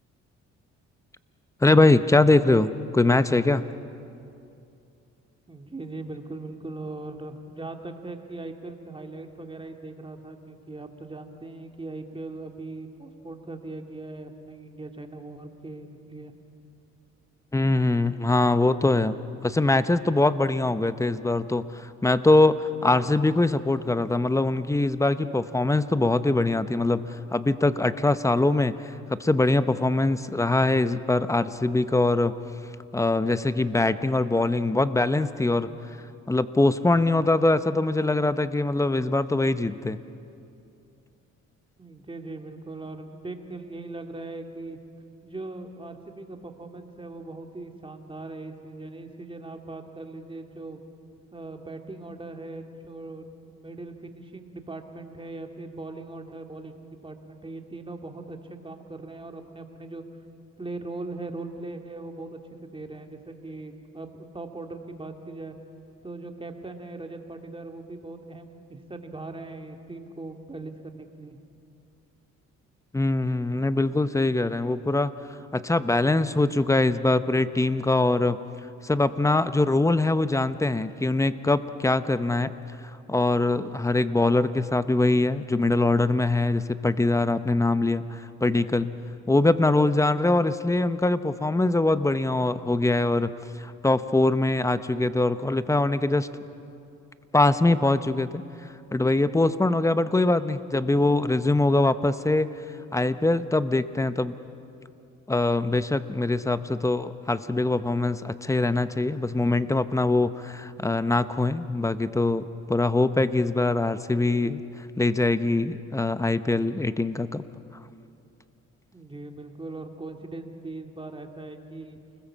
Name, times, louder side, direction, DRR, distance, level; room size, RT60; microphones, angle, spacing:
voice 1, 1.6-3.7 17.5-19.2 19.4-32.3 32.9-35.7 36.3-40.0 72.9-75.1 75.5-78.4 78.8-82.5 83.1-88.9 89.3-93.3 93.6-96.3 97.3-98.4 98.9-102.5 102.9-104.3 105.3-117.4, left 2 dB, 10° left, 12 dB, 0.9 m, -23 dB
voice 2, 5.5-16.3 41.8-44.8 45.2-50.8 51.3-60.0 60.6-65.6 66.0-71.4 118.9-122.0, right 2 dB, 15° right, 4 dB, 2.2 m, -40 dB
29.0 x 20.5 x 7.4 m, 2.6 s
cardioid pair, 90°, 30 cm